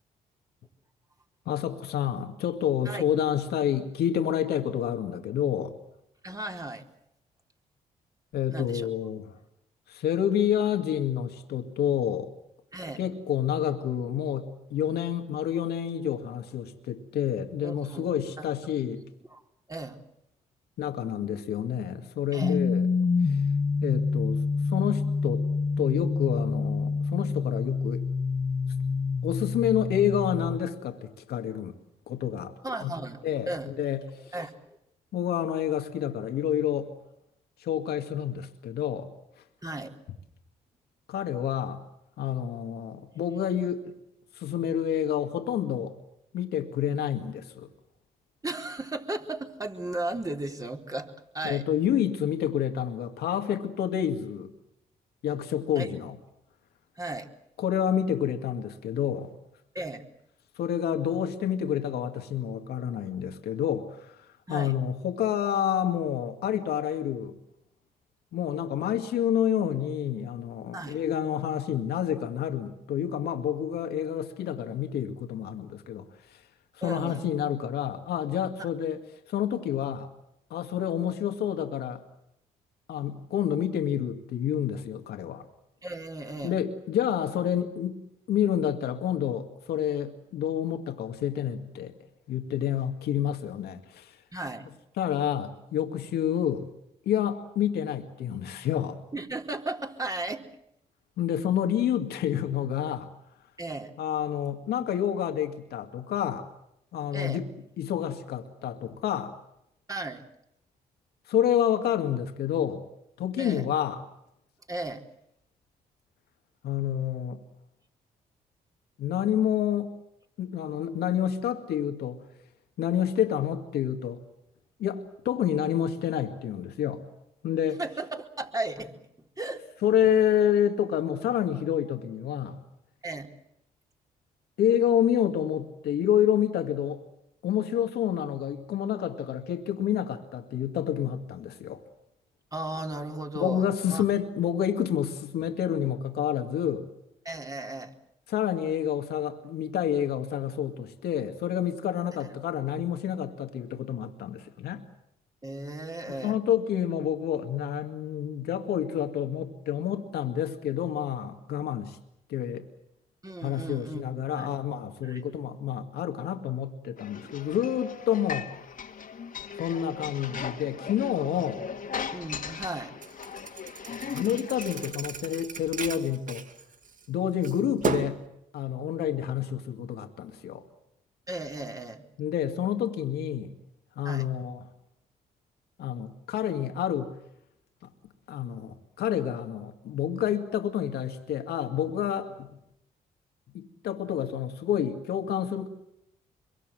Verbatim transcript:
朝子さん、ちょっとはい。相談したい、聞いてもらいたいことがあるんだけど、はいはい。えっなんでしょう。と、セルビア人の人とええ。結構長くもうよねん、丸よねん以上話をしてて、でもうすごいん。親しいええ。仲なんですよね。それえで、え。えっと、その人とよくあの、その人からよくおすすめの映画は何ですかって聞かれることがはいあっはい。えて、で、え。ええ。僕はあの映画好きだからいろいろ紹介するんですけど、はい。彼はあの僕が言う勧める映画をほとんど見てくれないんです。なんででしょうか。はえっと、い。唯一見てくれたのが「パーフェクト・デイズ」、役所はい。広司の。はい。これは見てくれたんですけど、ええ。それがどうして見てくれたか私にもわからないんですけど、あはい。の他もうありとあらゆる、もうなんか毎週のようにあのはい。映画の話になぜかなるというか、まあ、僕が映画が好きだから見ていることもあるんですけど、そのうんうん。話になるから、あじゃあそれでその時は、あそれ面白そうだから、あ今度見てみるって言うんですよ、彼は。ええ。ええ。で、じゃあそれ見るんだったら今度それどう思ったか教えてねって言って電話を切りますよね。はい。そしたら翌週、いや、見てないって言うんですよ。はい。で、その理由っていうのが、ええ。あの、なんか用ができたとか、あの、じ、ええ。忙しかったとか、はい。それはわかるんですけど、時にえは、え。ええ。あの、何も、あの、何をしたっていうと、何をしてたのっていうと、いや、特に何もしてないって言うんですよ。で、はい。それとか、もうさらにひどい時には、ええ。映画を見ようと思っていろいろ見たけど、面白そうなのが一個もなかったから結局見なかったって言った時もあったんですよ。ああ、なるほ僕がど。勧め、僕がいくつも勧めてるにもかかわらず、ええ。さらに映画を探、見たい映画を探そうとして、それが見つからなかったから何もしなかったって言ったこともあったんですよね。ええ。そのええ。時も僕は、なんじゃこいつはと思って思ったんですけど、まあ我慢してうんうん話をしながら、うん。はい。ああまあそういうこともまああるかなと思ってたんですけど、ずーっともうそんな感じで、昨日、うん。はい。アメリカ人とそのセル、セルビア人と同時にグループであのオンラインで話をすることがあったんですよ。ええええええ。で、その時に、あはい。の、あの彼にある、ああの彼があの僕が言ったことに対して、あ僕が言ったことがそのすごい共感する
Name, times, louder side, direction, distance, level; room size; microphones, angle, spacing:
voice 1, 1.5-5.8 8.3-9.4 9.9-12.3 13.0-19.0 20.8-22.9 23.2-23.4 23.8-24.4 24.7-25.4 25.8-28.0 29.2-31.7 32.1-32.5 32.8-32.9 33.2-34.3 35.1-36.9 37.6-39.1 41.1-41.8 42.2-43.9 44.3-45.9 46.3-47.7 51.4-54.5 55.2-56.2 57.6-59.3 60.6-64.2 64.5-67.4 68.3-76.4 76.8-79.0 79.3-80.1 80.5-82.0 82.9-85.4 86.4-88.0 88.3-91.9 92.3-94.2 95.0-96.7 97.1-99.0 101.2-103.1 104.0-106.5 106.9-107.5 107.8-109.3 111.3-112.8 113.2-114.0 116.6-117.4 119.0-119.9 120.4-122.2 122.8-124.2 124.8-127.0 127.4-127.8 129.8-132.6 134.6-137.0 137.4-141.8 143.4-146.9 148.3-154.8 156.1-162.0 162.3-162.7 163.4-168.5 169.6-171.6 174.1-176.4 177.1-178.2 178.5-180.6 182.2-183.5 184.0-184.7 185.8-187.1 188.3-192.6 193.5-195.7, left 10 dB, 80° left, 2.2 m, -28 dB
voice 2, 6.2-6.9 8.5-8.9 12.7-13.0 17.6-18.5 18.9-19.0 19.3-19.4 19.7-20.0 22.3-22.6 32.6-33.7 34.3-34.5 39.6-40.0 48.4-51.6 55.8-55.9 57.0-57.3 59.7-60.0 64.5-64.8 70.7-71.0 76.8-77.2 85.8-86.6 94.3-94.7 99.1-100.4 103.6-103.9 107.1-107.4 109.9-110.2 113.4-113.6 114.7-115.0 127.8-129.0 129.4-129.6 133.0-133.3 142.5-144.0 147.2-147.9 152.2-152.4 155.4-156.4 163.2-164.5 165.0-165.2 172.1-172.9 181.3-182.0 184.0-184.3, right 2 dB, 20° right, 4.1 m, -35 dB
sound 1, 22.4-30.6, left 4 dB, 40° left, 1.1 m, -27 dB
sound 2, 167.0-174.9, left 7 dB, 55° left, 2.3 m, -38 dB
Thump thud, 173.0-177.1 177.4-178.3, right 6 dB, 55° right, 2.4 m, -35 dB
26.0 x 23.5 x 7.7 m
supercardioid pair, 60°, 16 cm